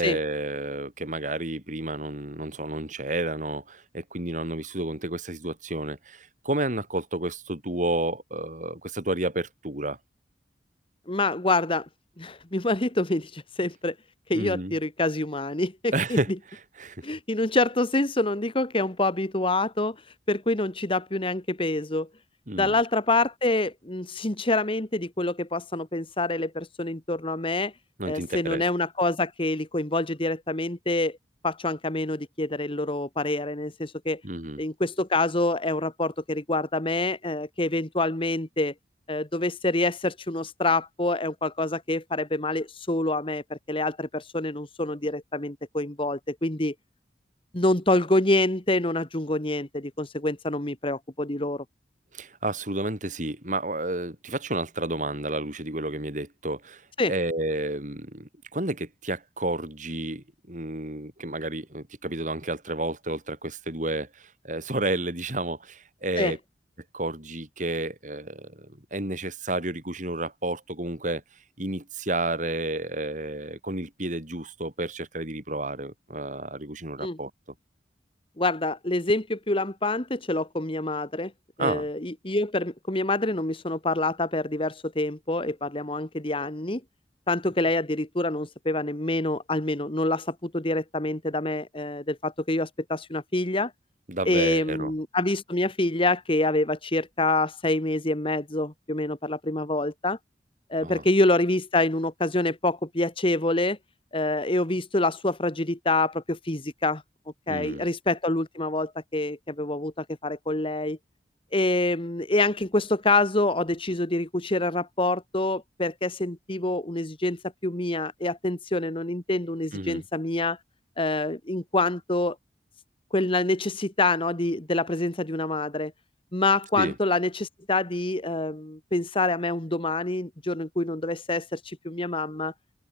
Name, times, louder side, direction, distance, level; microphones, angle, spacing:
voice 1, 0.0-10.0 14.3-14.7 15.9-17.0 22.5-22.8 28.0-28.6 34.2-34.6 52.1-56.8 57.1-66.4 66.9-71.2 71.6-77.3 81.6-81.9 94.1-94.9 100.8-101.0 107.5-107.9 119.7-120.0 126.8-126.9, right 2 dB, 45° right, 6.2 m, -31 dB
voice 2, 11.1-11.9 12.2-14.0 14.3-16.2 17.0-20.0 20.3-22.1 22.6-27.7 28.1-31.2 31.4-34.2 34.6-38.7 39.1-46.7 47.5-51.6 57.0-57.1 66.2-66.3 77.0-77.2 78.4-81.3 81.6-86.8 87.3-93.7 94.3-100.2 100.7-103.8 104.1-107.0 107.5-111.0 111.5-120.6 121.0-122.4 123.1-125.9 126.3-132.5, left 2 dB, 30° left, 1.9 m, -26 dB
head